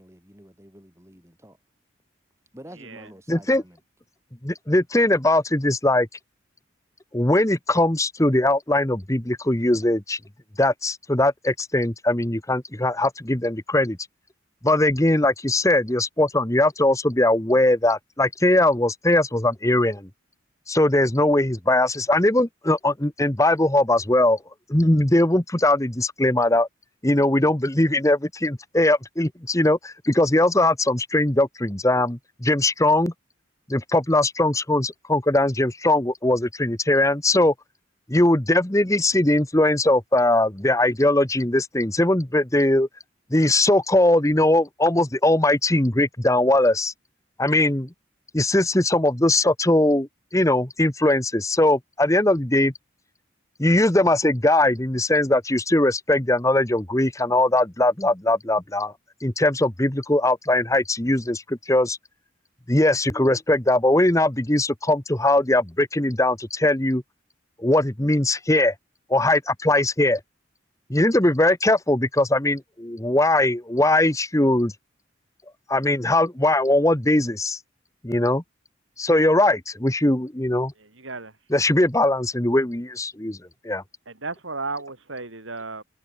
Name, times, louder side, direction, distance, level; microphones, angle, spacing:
voice 1, 0.0-1.6 2.5-3.8, equal, 15° right, 7.8 m, -47 dB
voice 2, 2.7-3.1 80.8-81.5 84.1-85.8, right 3 dB, 85° right, 6.0 m, -34 dB
voice 3, 3.3-3.6 4.4-6.1 7.1-10.2 10.6-14.0 14.6-20.1 20.7-24.4 24.7-26.7 27.0-33.1 33.7-37.5 38.1-42.9 43.3-46.9 47.4-47.9 48.3-52.7 53.6-58.9 59.2-62.0 62.7-67.0 67.6-68.7 69.1-70.2 70.9-74.7 75.7-77.6 78.0-78.4 79.0-80.7 81.5-83.4 83.6-83.8, left 1 dB, 15° left, 1.2 m, -20 dB
head